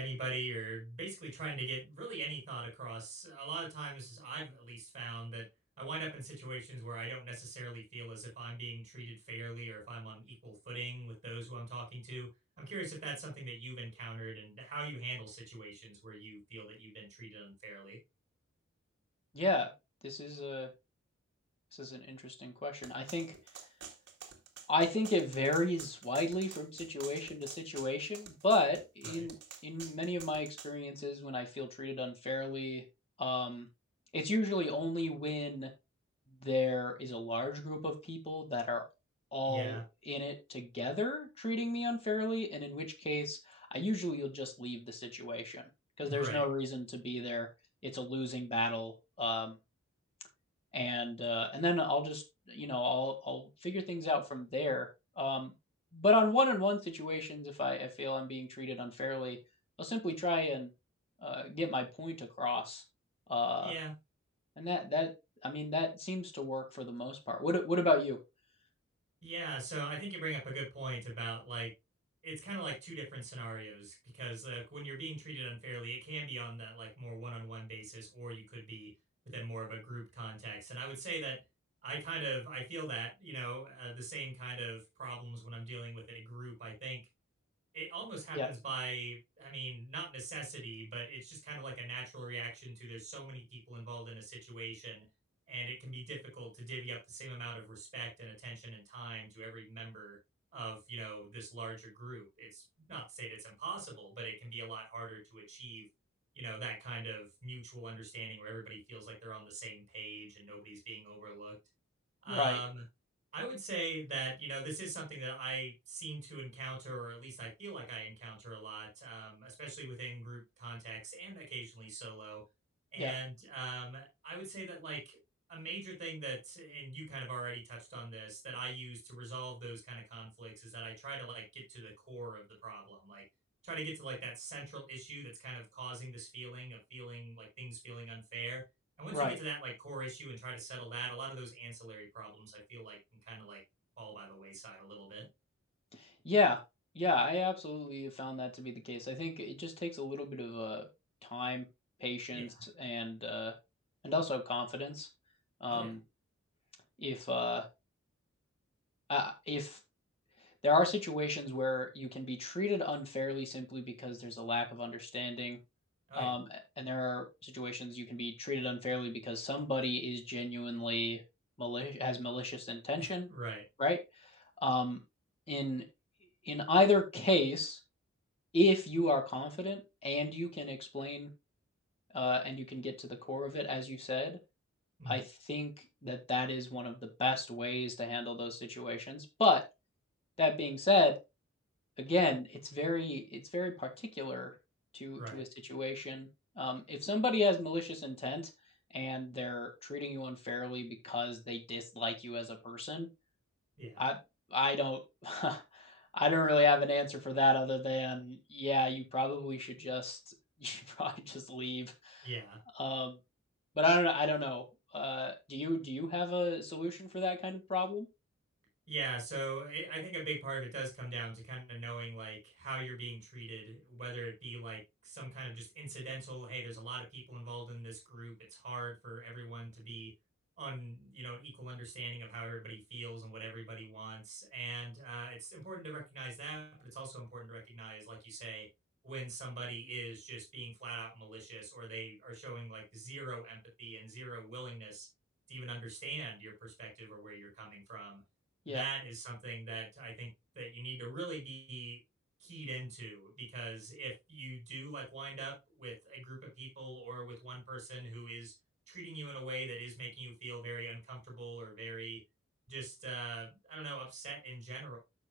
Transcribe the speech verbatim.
anybody or basically trying to get really any thought across, a lot of times I've at least found that I wind up in situations where I don't necessarily feel as if I'm being treated fairly or if I'm on equal footing with those who I'm talking to. I'm curious if that's something that you've encountered and how you handle situations where you feel that you've been treated unfairly. Yeah, this is a this is an interesting question. I think I think it varies widely from situation to situation, but in Right. in many of my experiences when I feel treated unfairly, um, it's usually only when there is a large group of people that are Yeah. all in it together treating me unfairly, and in which case I usually will just leave the situation because there's no Right. reason to be there. It's a losing battle. Um, and uh, and then I'll just you know I'll I'll figure things out from there. Um, but on one-on-one situations, if I, I feel I'm being treated unfairly, I'll simply try and uh, get my point across. Uh, Yeah. and that that I mean that seems to work for the most part. What what about you? Yeah, so I think you bring up a good point about like it's kind of like two different scenarios because uh, when you're being treated unfairly, it can be on that like more one-on-one basis, or you could be within more of a group context. And I would say that I kind of I feel that you know uh, the same kind of problems when I'm dealing with a group. I think it almost Yeah, happens by, I mean, not necessity, but it's just kind of like a natural reaction to there's so many people involved in a situation, and it can be difficult to divvy up the same amount of respect and attention and time to every member of, you know, this larger group. It's not to say that it's impossible, but it can be a lot harder to achieve, you know, that kind of mutual understanding where everybody feels like they're on the same page and nobody's being overlooked. right. Um, I would say that, you know, this is something that I seem to encounter, or at least I feel like I encounter a lot, um, especially within group contexts and occasionally solo. Yeah, And um, I would say that, like, a major thing that, and you kind of already touched on this, that I use to resolve those kind of conflicts is that I try to, like, get to the core of the problem. Like, try to get to, like, that central issue that's kind of causing this feeling of feeling like things feeling unfair, and once you get right. to that like core issue and try to settle that, a lot of those ancillary problems I feel like can kind of like fall by the wayside a little bit. Yeah, yeah, I absolutely have found that to be the case. I think it just takes a little bit of uh, time, Yeah. patience, and uh, and also confidence. Yeah. Um, if uh, uh, if there are situations where you can be treated unfairly simply because there's a lack of understanding, Oh yeah. um, and there are situations you can be treated unfairly because somebody is genuinely malicious, has malicious intention, Right. right? Um, in in either case, if you are confident and you can explain uh, and you can get to the core of it, as you said, I Mhm. think that that is one of the best ways to handle those situations. But that being said, again, it's very it's very particular to to a Right. situation. Um, if somebody has malicious intent and they're treating you unfairly because they dislike you as a person, Yeah. I I don't I don't really have an answer for that other than yeah, you probably should just you should probably just leave. Yeah. Um, but I don't know. I don't know. Uh, do you do you have a solution for that kind of problem? Yeah, so I I think a big part of it does come down to kind of knowing like how you're being treated, whether it be like some kind of just incidental, hey, there's a lot of people involved in this group. It's hard for everyone to be on, you know, an equal understanding of how everybody feels and what everybody wants. And uh, it's important to recognize that, but it's also important to recognize, like you say, when somebody is just being flat out malicious or they are showing like zero empathy and zero willingness to even understand your perspective or where you're coming from. Yeah, That is something that I think that you need to really be keyed into, because if you do like wind up with a group of people or with one person who is treating you in a way that is making you feel very uncomfortable or very just uh I don't know, upset in general,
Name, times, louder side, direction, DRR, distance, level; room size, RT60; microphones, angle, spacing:
voice 1, 0.0-5.5 5.8-12.3 12.6-18.0 29.0-29.3 39.4-39.8 46.0-46.4 63.6-64.0 69.2-71.7 72.2-78.9 79.2-81.4 81.8-87.0 87.7-95.1 95.5-100.2 100.5-105.8 106.3-111.6 112.2-112.8 113.3-122.4 122.9-125.2 125.5-133.2 133.6-138.7 139.0-143.6 144.0-145.3 152.3-152.6 155.7-155.9 166.1-166.3 172.9-173.6 185.0-185.2 195.1-195.4 203.8-204.0 212.2-212.6 218.9-230.1 230.6-238.7 239.0-245.1 245.5-248.2 248.7-250.3 250.5-252.0 252.4-258.5 258.9-262.2 262.7-265.0, right 3 dB, 35° right, 1 dB, 4.9 m, -43 dB
voice 2, 19.3-19.7 20.0-20.7 21.8-23.4 24.7-29.3 29.6-32.8 33.2-33.7 34.1-35.7 36.4-38.8 39.3-39.8 40.1-45.6 46.0-47.5 47.8-48.9 49.2-49.6 50.7-54.9 55.2-55.5 55.9-59.4 59.8-60.7 61.2-62.8 63.3-63.7 64.6-65.1 65.4-68.2 88.3-88.5 112.3-112.6 123.0-123.1 139.1-139.4 146.0-146.6 147.0-150.9 151.2-151.6 152.0-152.5 152.8-153.5 154.0-155.1 155.6-156.0 157.0-157.7 159.1-159.8 160.6-165.6 166.2-171.2 171.6-173.3 173.8-174.0 174.6-175.0 175.5-175.8 176.5-177.8 178.5-181.3 182.1-184.4 185.1-185.7 186.0-189.6 190.4-191.2 192.0-194.5 194.9-196.3 196.6-198.5 198.9-203.1 204.0-204.2 204.5-210.3 210.6-212.3 212.8-213.2 213.8-214.6 214.9-218.1 248.7-248.8, left 2 dB, 30° left, 5 dB, 1.8 m, -33 dB
sound 1, 22.8-30.7, right 7 dB, 60° right, 1.9 m, -49 dB
14.0 x 6.3 x 2.2 m, 0.23 s
head